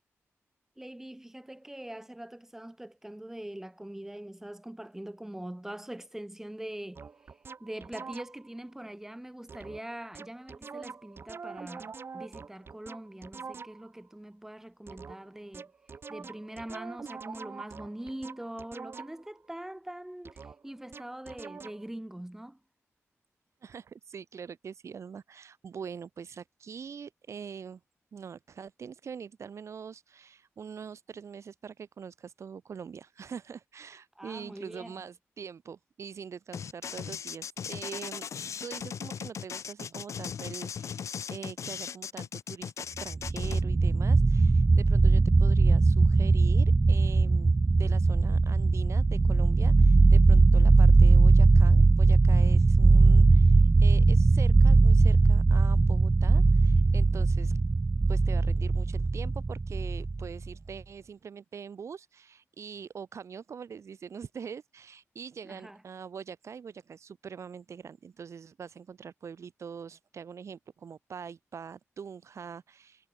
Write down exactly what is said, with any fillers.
Lady, fíjate que hace rato que estábamos platicando de la comida y me estabas compartiendo como toda su extensión de, de platillos que tienen por allá. Me gustaría, ya me metiste la espinita para visitar Colombia. No sé qué es lo que tú me puedas recomendar de, de primera mano, o sea, como lo más bonito, lo que no esté tan, tan infestado de, de gringos, ¿no? Sí, claro que sí, Alma. Bueno, pues aquí, eh, no, acá tienes que venir de al menos unos tres meses para que conozcas todo Colombia, e Ah, muy incluso bien. más tiempo y sin descansar todos los días. Eh, tú dices como que no te gusta así como tanto el, eh, que haya como tanto turista extranjero y demás. De pronto yo te podría sugerir em, de la zona andina de Colombia, de pronto la parte de Boyacá. Boyacá es un, eh, es cerca, es muy cerca a Bogotá, entonces pues te va a rendir mucho el tiempo porque puedes irte simplemente en bus y, o camión, como les dicen ustedes, y llegan Ajá. a Boyacá y Boyacá es supremamente grande. Entonces vas a encontrar pueblitos, te hago un ejemplo, como Paipa, Tunja,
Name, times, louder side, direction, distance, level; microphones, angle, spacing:
voice 1, 0.8-7.1 7.6-15.7 16.1-22.6 34.2-35.1 65.4-65.8, right 1 dB, 10° right, 8.0 m, -43 dB
sound 1, 7.0-8.6 9.5-9.8 10.1-14.0 14.9-19.4 20.3-21.9, right 5 dB, 50° right, 3.0 m, -44 dB
voice 2, 23.6-27.8 28.1-38.2 38.5-57.6 58.1-73.1, right 6 dB, 70° right, 3.1 m, -43 dB
sound 2, 36.5-43.6, left 7 dB, 80° left, 0.8 m, -38 dB
sound 3, 43.1-60.5, right 3 dB, 25° right, 0.4 m, -20 dB
wide cardioid pair, 150°, 5 cm